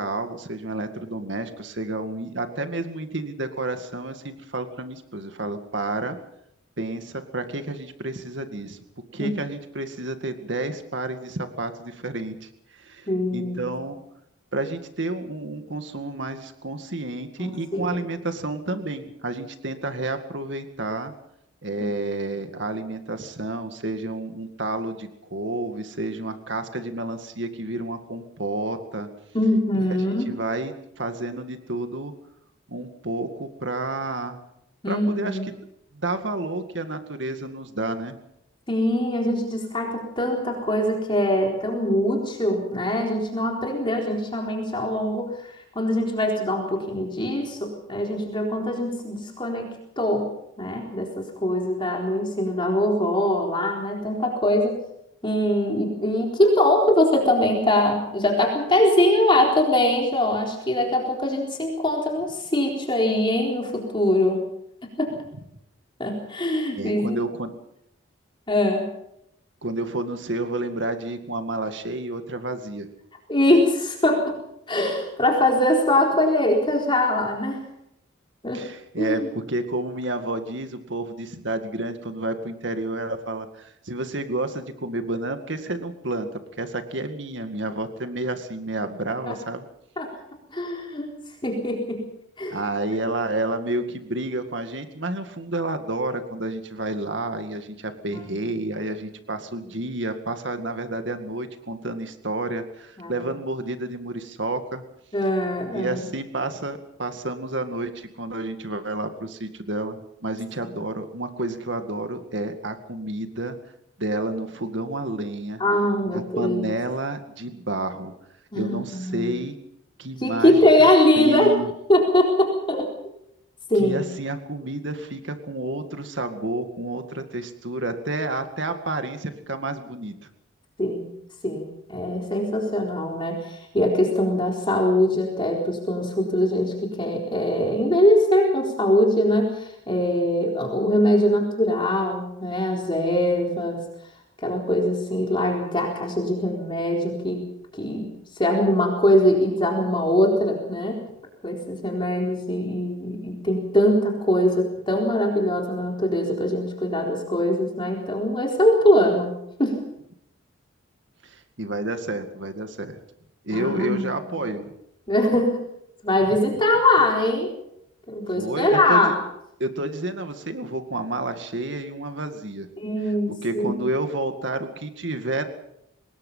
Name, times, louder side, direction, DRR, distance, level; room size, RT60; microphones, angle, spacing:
voice 1, 0.0-6.2 6.8-8.8 9.1-14.0 14.5-21.1 21.6-29.1 29.7-29.9 30.3-32.1 32.7-34.4 34.9-35.5 35.9-38.2 66.8-67.5 69.6-72.9 78.5-86.3 86.6-89.7 92.5-104.8 105.7-113.6 114.0-115.6 116.1-118.1 118.5-119.5 120.0-120.9 121.2-121.7 123.8-130.1 161.2-163.0 163.4-164.6 166.3-166.4 168.3-169.1 169.6-172.7 173.4-175.4, right 2 dB, 65° right, 8 dB, 2.1 m, -30 dB
voice 2, 13.1-13.7 17.4-18.0 29.3-30.3 34.8-35.4 38.7-50.3 50.6-54.8 55.2-64.4 65.0-65.2 66.0-67.2 68.5-68.9 73.3-74.4 74.7-77.6 78.4-78.6 79.0-79.3 89.3-89.4 90.0-90.1 90.5-91.1 91.4-92.1 92.4-92.6 98.1-98.3 103.0-103.3 105.1-106.0 110.6-110.8 115.6-116.7 118.5-119.3 120.2-121.6 121.9-122.9 123.7-124.0 130.8-131.1 131.4-143.8 144.4-147.4 147.7-151.0 151.4-159.8 163.5-164.4 165.1-165.6 166.0-167.5 168.1-169.2 172.8-173.8, left 1 dB, 25° left, 1 dB, 4.0 m, -22 dB
25.0 x 20.0 x 5.7 m, 0.77 s
head